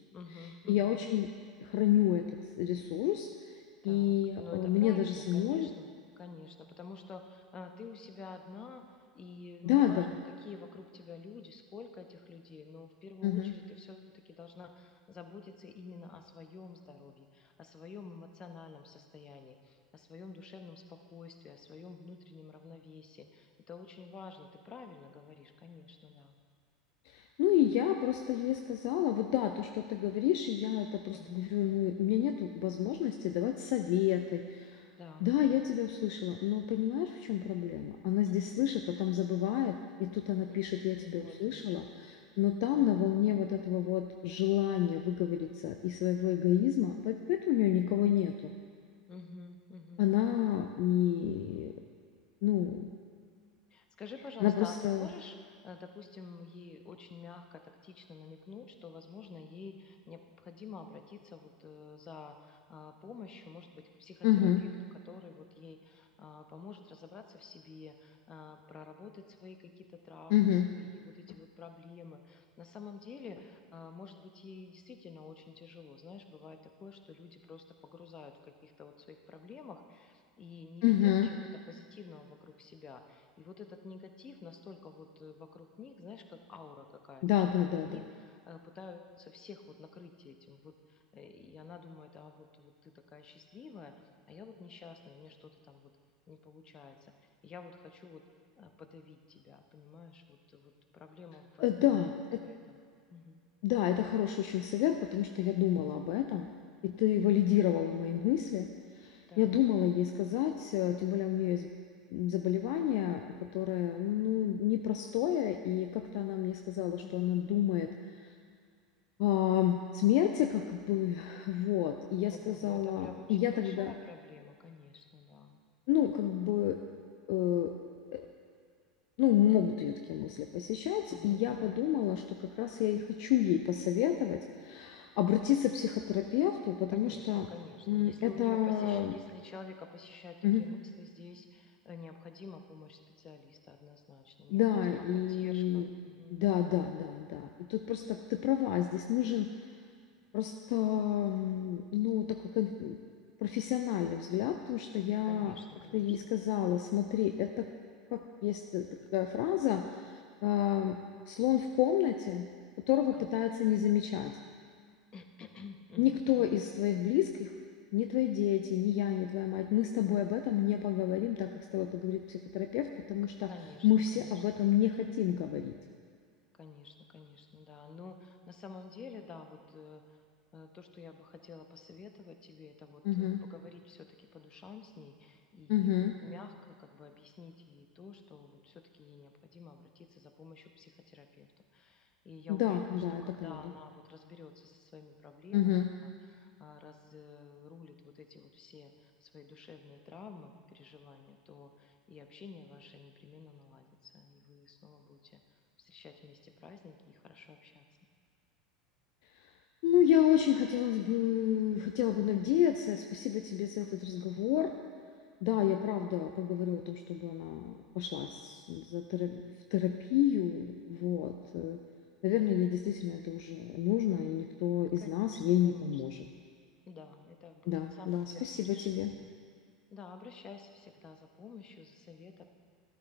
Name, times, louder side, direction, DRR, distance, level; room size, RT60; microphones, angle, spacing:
voice 1, 0.1-1.0 3.8-8.8 9.1-26.4 31.1-31.9 35.0-35.6 38.3-38.5 40.5-42.2 42.7-43.5 49.1-50.1 53.7-78.3 78.6-81.0 81.2-93.9 94.3-95.9 96.3-97.1 97.4-98.2 98.6-102.8 103.1-103.4 105.8-106.4 109.3-109.6 117.0-117.7 122.3-125.6 131.1-131.8 136.9-146.6 155.3-156.3 163.1-163.3 165.1-166.7 173.5-174.8 176.6-180.0 180.5-186.5 186.8-195.9 196.3-205.4 205.8-207.8 209.9-210.0 213.8-214.4 215.4-215.8 222.2-222.6 225.0-226.2 226.9-229.2 229.9-232.4, left 5 dB, 30° left, 6 dB, 1.1 m, -50 dB
voice 2, 0.7-1.3 1.6-2.3 2.6-3.3 3.8-5.7 9.6-10.1 13.2-13.5 27.1-34.8 35.2-48.5 50.0-51.7 52.4-52.9 54.4-55.1 64.2-64.6 70.3-70.7 80.8-81.3 87.2-88.0 101.6-102.4 103.6-106.5 106.8-108.7 109.0-111.7 112.1-117.9 118.2-118.3 119.2-123.9 125.9-126.8 127.3-128.3 129.2-137.5 137.9-139.1 140.4-140.6 144.5-145.9 146.3-149.5 150.3-153.0 153.4-155.5 155.9-157.6 158.1-158.9 159.1-161.0 161.3-162.5 162.9-164.3 166.0-167.5 167.9-173.5 173.8-175.7 183.0-183.4 185.7-186.1 192.5-193.7 195.5-195.9 209.8-214.7 215.4-221.8 222.2-226.3 227.7-229.1, left 12 dB, 55° left, 6 dB, 0.5 m, -30 dB
13.5 x 13.0 x 3.3 m, 2.1 s
figure-of-eight pair, 80°, 3 cm